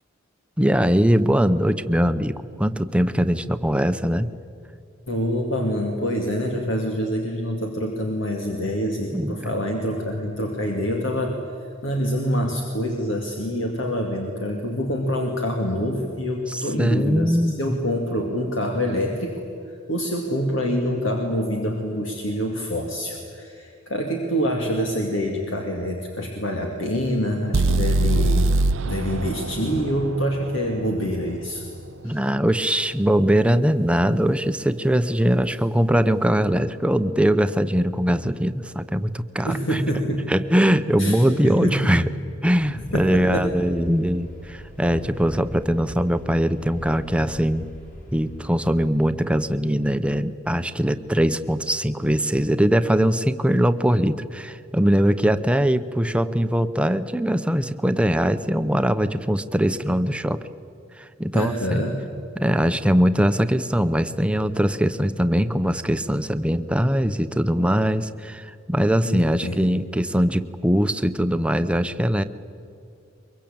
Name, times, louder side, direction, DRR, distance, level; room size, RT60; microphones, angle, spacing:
voice 1, 0.6-4.3 9.1-9.5 16.5-17.8 32.0-39.8 40.3-42.0 42.4-47.7 48.1-60.4 61.0-61.8 62.4-72.2, equal, 5° right, 11 dB, 0.8 m, -21 dB
voice 2, 5.1-19.4 19.9-28.5 28.9-31.7 32.0-32.2 39.4-40.3 41.0-42.0 42.8-43.5 61.3-62.0 69.0-69.6, equal, 70° left, 2 dB, 2.4 m, -26 dB
sound 1, 27.5-31.5, right 2 dB, 70° right, 0.6 m, -23 dB
sound 2, 42.5-49.7, equal, 45° left, 7.5 m, -42 dB
23.5 x 22.5 x 8.8 m, 2.5 s
head